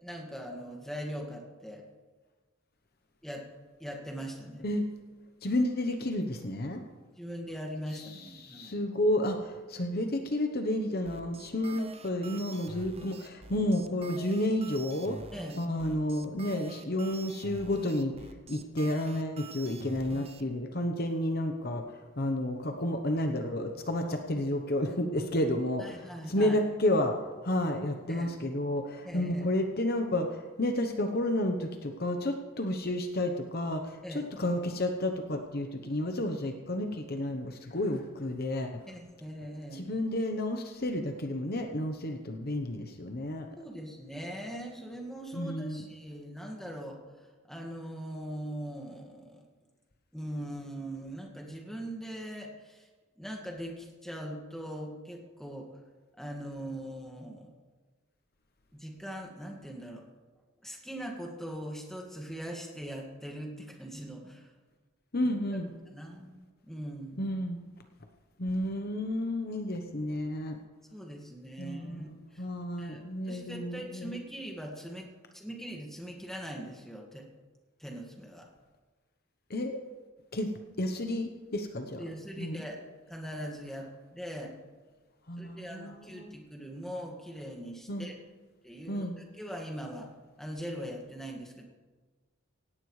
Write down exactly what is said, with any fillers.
なんかあの材料買ってや、やってましたね。え、自分でできるんですね。自分でやりましたね。すごい。あ、それできると便利だな。私もなんか今もずっと、もうこれじゅうねん以上、ええ、あのね、よん週ごとに行ってやらないといけないなっていうので、完全になんか、あの、囲ま、なんだろう、捕まっちゃってる状況なんですけれども、はいはいはい。爪だけは、はい、やってますけど、でもこえれってなんか、ね、確かコロナの時とか、ちょっと補習したいとか、え、ちょっとえ顔消しちゃったとかっていう時にわざわざ行かなきゃいけないのがすごい億劫で、え、え自分で直せるだけでもね、直せると便利ですよね。そうですね。それもうそうだん。し、なんだろう。あのーうーん、なんか自分でなんかできちゃうと結構、あのー時間、なんて言うんだろう。好きなことを一つ増やしてやってるって感じの、うんうかん。な。うん。うん。うーん、いいですね。そうですね。ね、はね、い。ね、私で絶対爪も、切りは爪、爪切りで爪切らないんですよ。手、手の爪は。え、け、ヤスリですか、じゃあ。ヤスリもう、で必ずやって、それであのキューティクルもきれいにしうん、てっていうのだうん。けは今は、あのジェルはやってないんですけど、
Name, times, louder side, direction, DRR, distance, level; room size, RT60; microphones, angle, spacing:
voice 1, 0.0-1.8 3.2-3.5 3.8-4.6 7.2-8.8 15.3-15.5 25.8-26.6 28.1-28.3 29.0-29.5 34.0-34.2 38.9-39.8 43.6-49.4 50.1-52.9 53.2-55.7 56.2-57.5 58.7-60.1 60.6-64.5 65.2-65.3 65.9-67.3 70.9-72.1 72.3-72.4 72.8-77.3 77.8-78.5 82.0-82.8 83.1-84.5 85.4-88.1 88.6-90.1 90.4-91.6, equal, ahead, 0 dB, 1.9 m, -41 dB
voice 2, 5.4-6.8 7.9-15.2 15.6-18.1 18.5-27.2 27.4-38.8 39.7-43.5 45.3-45.9 65.1-65.7 67.2-67.6 68.4-70.6 71.6-74.1 79.5-79.8 80.3-80.5 80.8-82.0 82.4-82.6 85.3-86.3 87.9-88.1 88.9-89.2, left 1 dB, 45° left, 5 dB, 1.0 m, -31 dB
sound 1, 11.1-20.4, right 3 dB, 30° right, 0.8 m, -46 dB
17.5 x 17.5 x 3.3 m, 1.3 s
head